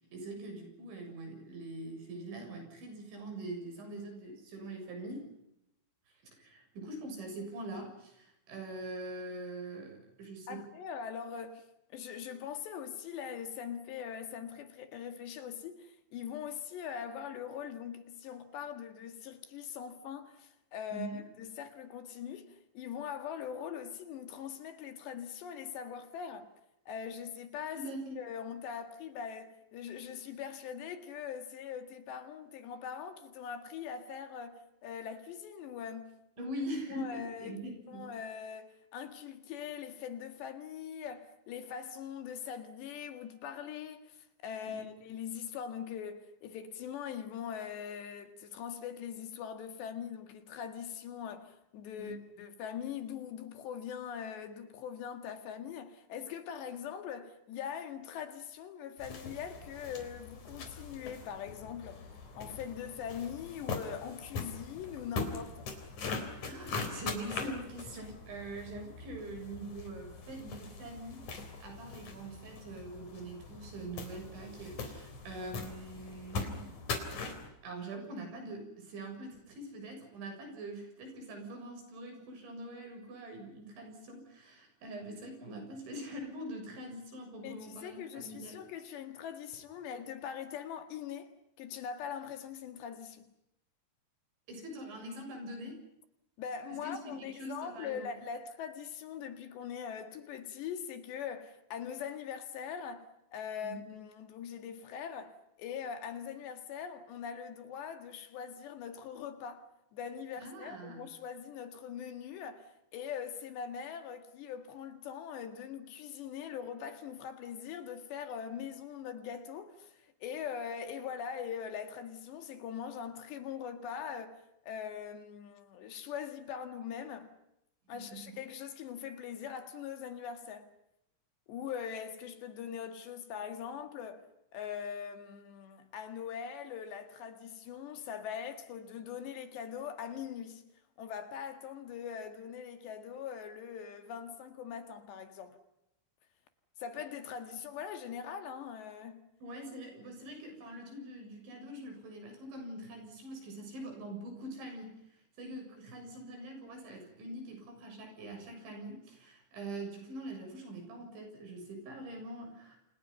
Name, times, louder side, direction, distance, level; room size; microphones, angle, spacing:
voice 1, 0.1-5.2 6.4-10.7 20.9-21.2 27.8-28.2 36.4-38.1 44.7-44.9 52.0-52.2 66.4-76.8 77.6-88.6 94.5-95.8 96.7-98.2 103.6-103.8 110.4-111.0 127.9-128.0 147.5-147.6 149.4-155.0 155.4-162.8, right 1 dB, 75° right, 9.6 m, -43 dB
voice 2, 10.5-11.6 11.9-26.5 26.9-27.8 28.2-36.1 36.4-36.5 36.9-37.6 37.9-62.1 62.4-65.7 87.4-93.3 96.4-127.4 127.9-130.7 131.5-134.3 134.5-140.7 141.0-145.6 146.8-149.3, left 8 dB, 70° left, 4.0 m, -42 dB
sound 1, 59.0-77.5, left 4 dB, 40° left, 4.6 m, -42 dB
29.5 x 27.0 x 5.7 m
omnidirectional pair, 5.4 m